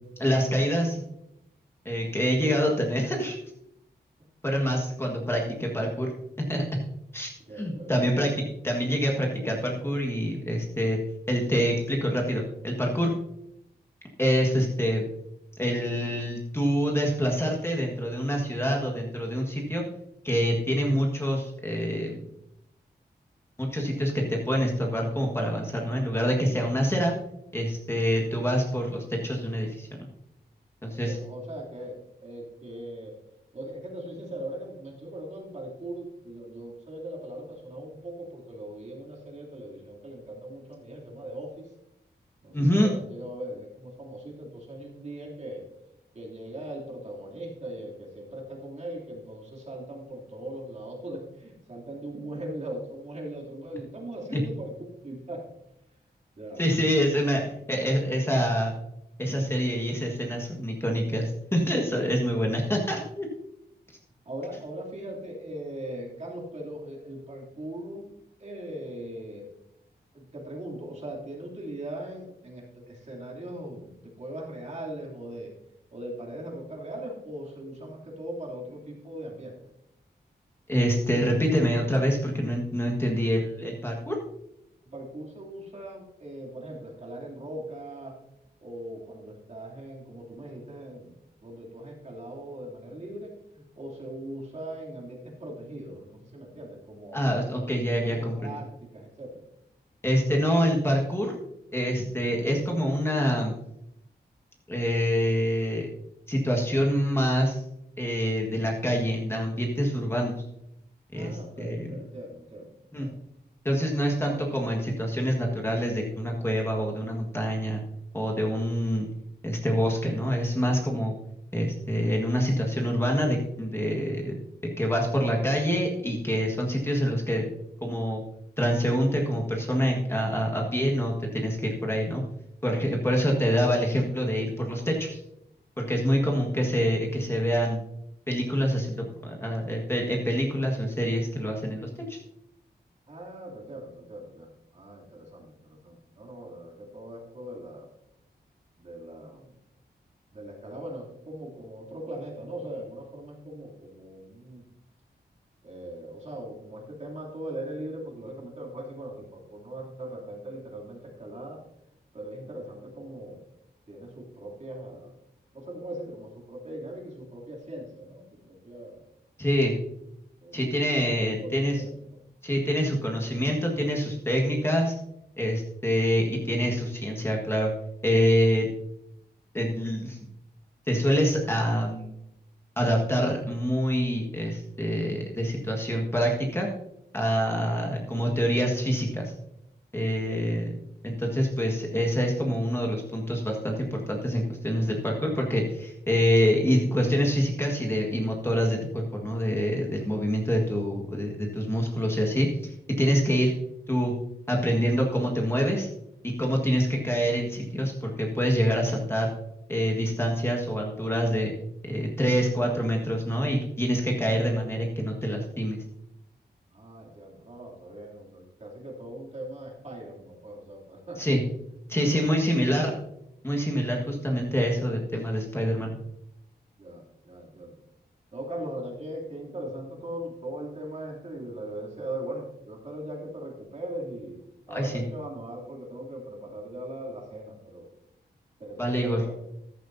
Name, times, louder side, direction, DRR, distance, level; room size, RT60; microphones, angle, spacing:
voice 1, 0.2-1.0 1.8-3.4 4.4-6.1 6.4-6.6 7.1-7.3 7.6-11.0 11.3-13.1 14.2-15.0 15.6-19.8 20.2-22.3 23.6-27.1 27.5-30.1 30.8-31.2 42.5-42.9 54.3-54.4 56.6-57.4 57.7-58.7 59.2-63.3 80.7-84.2 97.1-98.3 100.0-101.3 101.7-103.5 104.7-105.9 106.3-107.6 108.0-110.4 111.1-111.9 112.9-113.1 113.6-117.8 118.1-119.1 119.4-121.1 121.5-124.3 124.8-127.5 127.8-128.2 128.6-132.2 132.6-135.2 135.8-137.8 138.3-142.2 169.4-169.7 170.5-171.8 172.4-174.9 175.4-177.7 178.0-178.7 179.5-180.2 180.9-182.1 182.8-186.7 187.1-189.3 189.9-190.7 191.0-202.7 203.0-203.5 203.9-204.1 204.5-205.9 206.2-209.3 209.7-211.5 211.9-215.8 221.2-221.4 221.9-222.9 223.4-226.0 234.7-235.0 238.8-239.2, equal, 15° left, 0 dB, 1.6 m, -26 dB
voice 2, 7.5-8.2 20.9-21.0 30.9-33.2 33.5-41.7 42.4-45.6 46.1-54.7 55.0-55.4 56.3-56.6 64.2-68.1 68.4-69.5 70.1-75.5 75.9-79.6 84.9-88.2 88.6-97.2 97.6-99.4 111.1-113.1 114.1-114.5 136.2-136.6 143.1-144.5 144.7-147.9 148.8-149.5 150.3-154.7 155.6-161.6 162.1-163.4 163.9-165.1 165.5-169.0 170.4-170.7 171.0-171.9 190.2-190.7 216.7-221.2 222.0-222.9 226.8-227.8 228.3-234.4 234.7-237.9 238.6-239.3, right 1 dB, 40° right, -3 dB, 2.9 m, -40 dB
14.0 x 11.0 x 2.7 m, 0.81 s
wide cardioid pair, 130°, 18 cm